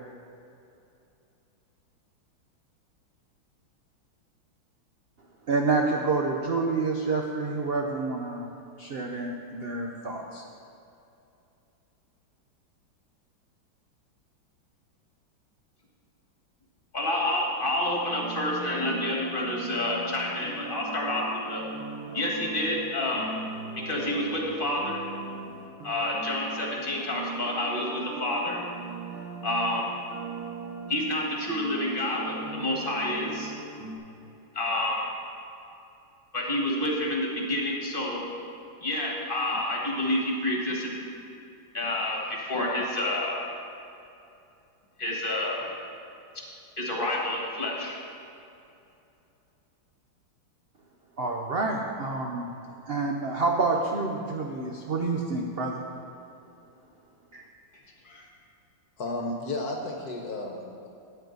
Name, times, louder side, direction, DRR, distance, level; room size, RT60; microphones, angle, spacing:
voice 1, 5.5-8.5 8.8-10.4 51.2-52.5 52.9-55.8 57.3-57.4, right 3 dB, 70° right, 0 dB, 0.5 m, -28 dB
voice 2, 16.9-21.7 22.1-23.3 23.8-25.0 25.8-28.6 29.4-29.9 30.9-33.5 34.5-35.1 36.3-38.3 38.8-40.9 41.7-43.5 45.0-45.8 46.8-48.0, left 1 dB, 25° left, -2 dB, 1.8 m, -29 dB
sound 1, 17.8-34.0, right 4 dB, 85° right, 2.1 m, -39 dB
voice 3, 57.7-58.3 59.0-60.9, left 2 dB, 55° left, 1 dB, 1.5 m, -34 dB
13.5 x 9.5 x 4.0 m, 2.7 s
omnidirectional pair, 2.2 m